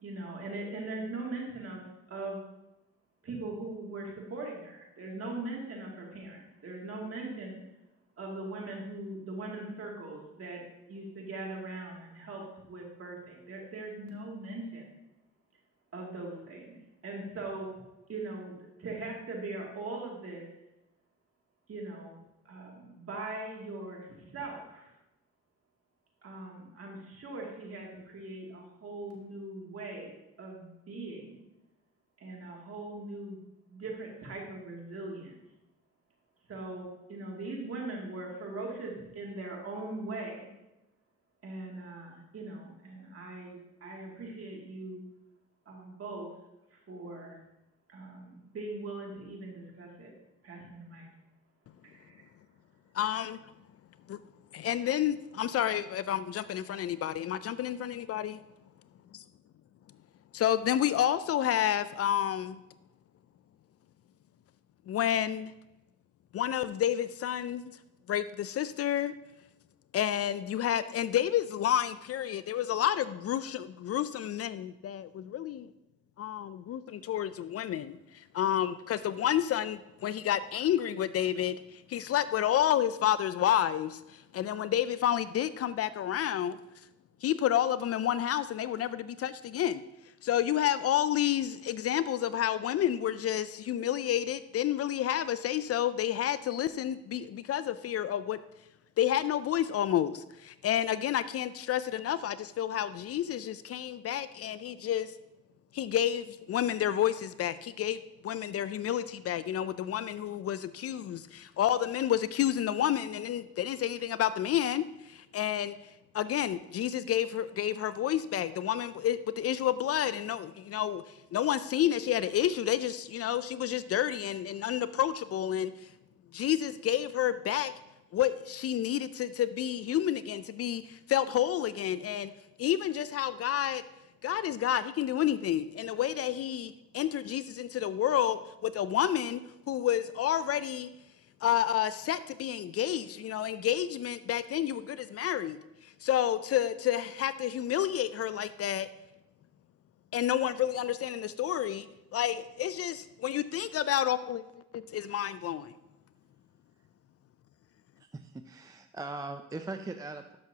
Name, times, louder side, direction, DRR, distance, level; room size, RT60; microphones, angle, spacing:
voice 1, 0.0-2.4 3.2-7.5 8.2-14.8 15.9-16.8 17.0-17.8 18.1-20.5 21.7-22.2 22.4-24.9 26.2-31.4 32.2-33.4 33.7-35.4 36.5-40.5 41.4-45.0 45.7-46.3 46.7-47.4 47.9-50.1 50.4-51.1 51.8-52.2, right 2 dB, 50° right, -1 dB, 2.6 m, -41 dB
voice 2, 52.9-53.4 54.1-54.2 54.5-58.3 59.1-59.2 60.3-62.6 64.9-65.5 66.3-67.6 68.1-69.1 69.9-75.7 76.2-86.6 87.2-89.8 90.2-98.4 99.0-105.1 105.7-108.0 108.2-115.8 116.1-121.0 121.3-125.9 126.3-127.7 128.1-132.3 132.6-133.8 134.2-139.4 139.7-140.9 141.4-148.9 150.1-151.9 152.1-154.5 154.7-155.7, left 11 dB, 55° left, 15 dB, 0.4 m, -30 dB
voice 3, 158.0-160.4, right 2 dB, 10° right, 6 dB, 0.5 m, -40 dB
12.5 x 6.0 x 2.8 m, 0.95 s
cardioid pair, 90°, 30 cm